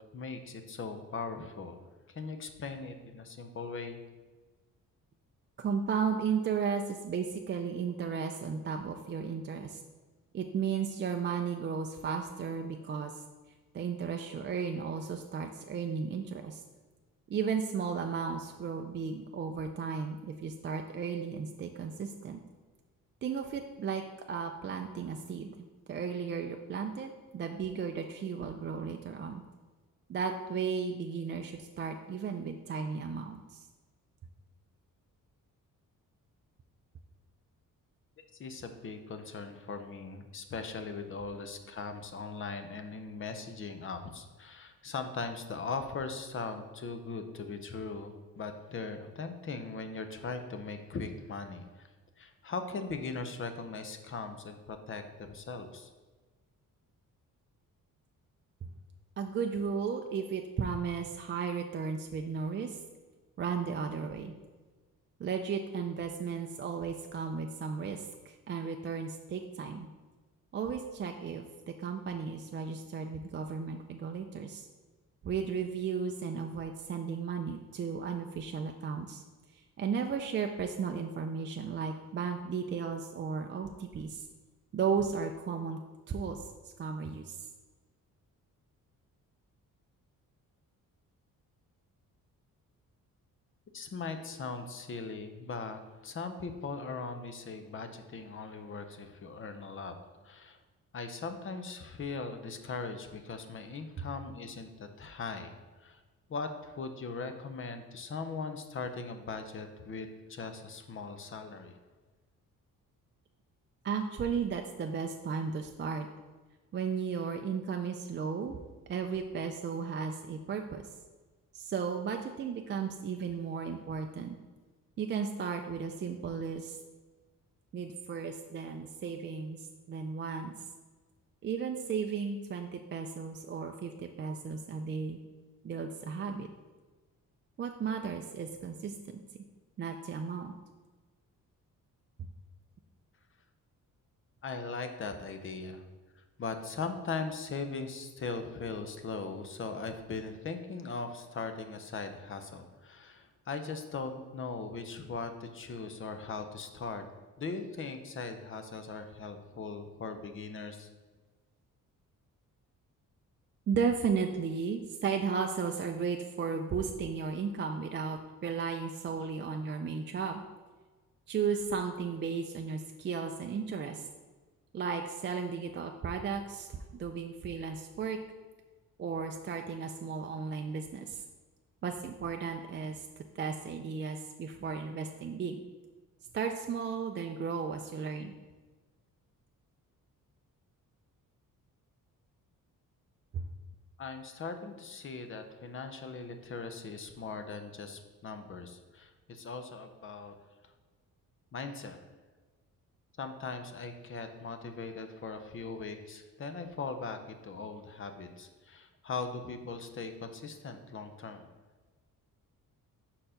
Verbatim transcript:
What makes it so powerful? Can you explain it in a simple way? Compound interest is basically interest on top of your interest. It means your money grows faster because the interest you earn also starts earning interest. Even small amounts grow big over time if you start early and stay consistent. Think of it like uh, planting a seed. The earlier you plant it, the bigger the tree will grow later on. That way, beginners should start even with tiny amounts. This is a big concern for me, especially with all the scams online and in messaging apps. Sometimes the offers sound too good to be true, but they're tempting when you're trying to make quick money. How can beginners recognize scams and protect themselves? A good rule, if it promises high returns with no risk, run the other way. Legit investments always come with some risk, and returns take time. Always check if the company is registered with government regulators. Read reviews and avoid sending money to unofficial accounts. And never share personal information like bank details or O T Ps. Those are common tools scammers use. This might sound silly, but some people around me say budgeting only works if you earn a lot. I sometimes feel discouraged because my income isn't that high. What would you recommend to someone starting a budget with just a small salary? Actually, that's the best time to start. When your income is low, every peso has a purpose. So, budgeting becomes even more important. You can start with a simple list: need first, then savings, then wants. Even saving twenty pesos or fifty pesos a day builds a habit. What matters is consistency, not the amount. I like that idea. But sometimes savings still feel slow, so I've been thinking of starting a side hustle. I just don't know which one to choose or how to start. Do you think side hustles are helpful for beginners? Definitely, side hustles are great for boosting your income without relying solely on your main job. Choose something based on your skills and interests, like selling digital products, doing freelance work, or starting a small online business. What's important is to test ideas before investing big. Start small, then grow as you learn. I'm starting to see that financial literacy is more than just numbers. It's also about mindset. Sometimes I get motivated for a few weeks, then I fall back into old habits. How do people stay consistent long term?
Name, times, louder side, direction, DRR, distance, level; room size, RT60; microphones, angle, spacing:
voice 1, 0.1-1.8 2.1-4.0 38.4-51.9 52.2-55.9 93.7-99.9 100.2-100.6 100.9-106.0 106.3-111.8 144.4-145.8 146.2-157.1 157.4-160.9 194.0-200.3 200.6-200.7 201.5-202.0 203.2-211.5, left 4 dB, 35° left, 8 dB, 0.6 m, -40 dB
voice 2, 5.6-9.8 10.3-13.2 13.7-16.6 17.3-22.4 23.2-24.0 24.3-25.5 25.9-29.4 30.1-33.6 59.2-62.8 63.4-64.3 65.2-69.9 70.5-74.7 75.2-79.2 79.5-84.2 84.7-85.8 86.1-87.5 104.0-104.1 113.8-116.1 116.7-118.6 118.9-120.9 121.5-124.4 125.0-126.8 127.7-130.5 131.4-135.2 135.6-136.5 137.6-138.9 139.8-140.5 163.7-170.4 171.3-174.1 174.7-178.2 179.0-181.2 181.8-183.1 183.4-185.6 186.3-188.4 193.3-193.4, right 6 dB, 35° right, 4 dB, 0.4 m, -35 dB
5.7 x 4.4 x 5.0 m, 1.3 s
cardioid pair, 130°, 34 cm